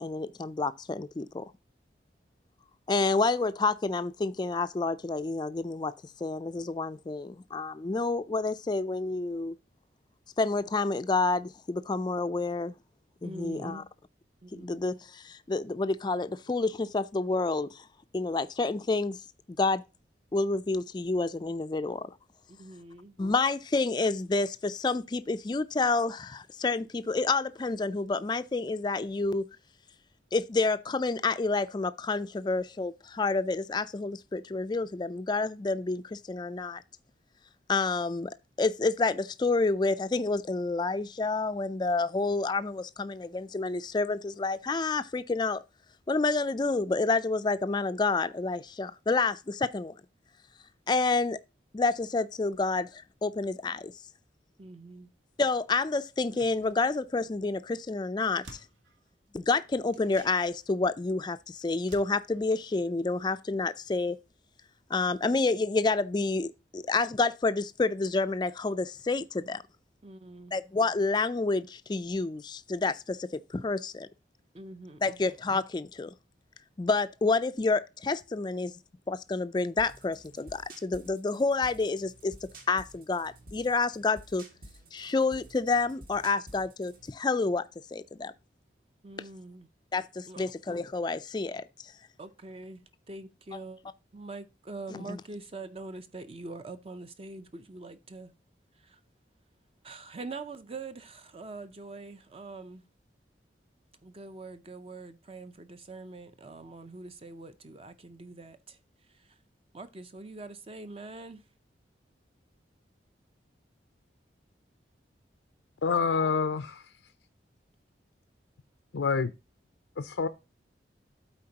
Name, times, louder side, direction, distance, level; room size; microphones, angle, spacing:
voice 1, 0.0-1.5 2.9-5.9 6.2-9.5 10.4-12.8 13.2-13.8 14.5-17.9 18.1-19.2 19.6-19.8 20.3-22.1 23.2-29.5 30.3-36.8 37.7-45.6 46.1-50.0 50.9-51.4 51.7-53.9 55.4-58.6 59.3-64.2 64.9-69.6 70.5-74.1 75.0-76.1 76.8-78.7 79.1-82.3 82.7-84.4 84.9-88.3 89.9-91.9 95.1-95.2, left 3 dB, 25° left, 0.3 m, -29 dB
voice 2, 13.2-13.8 14.4-14.8 22.5-23.2 54.6-55.1 70.0-70.6 74.5-75.2 89.0-89.7 90.3-90.5 92.2-93.8 94.1-98.3 98.8-99.0 99.8-102.8 104.0-108.8 109.1-109.4 109.7-111.4, right 3 dB, 30° right, 0.5 m, -44 dB
sound 1, 56.1-57.3 57.6-57.7 57.9-59.4 59.9-63.6 63.9-64.0, right 2 dB, 85° right, 1.7 m, -55 dB
sound 2, 79.8-87.2, right 1 dB, 50° right, 1.5 m, -51 dB
voice 3, 115.8-116.9 118.9-119.3 120.0-120.3, left 5 dB, 85° left, 0.5 m, -27 dB
12.0 x 4.3 x 2.8 m
head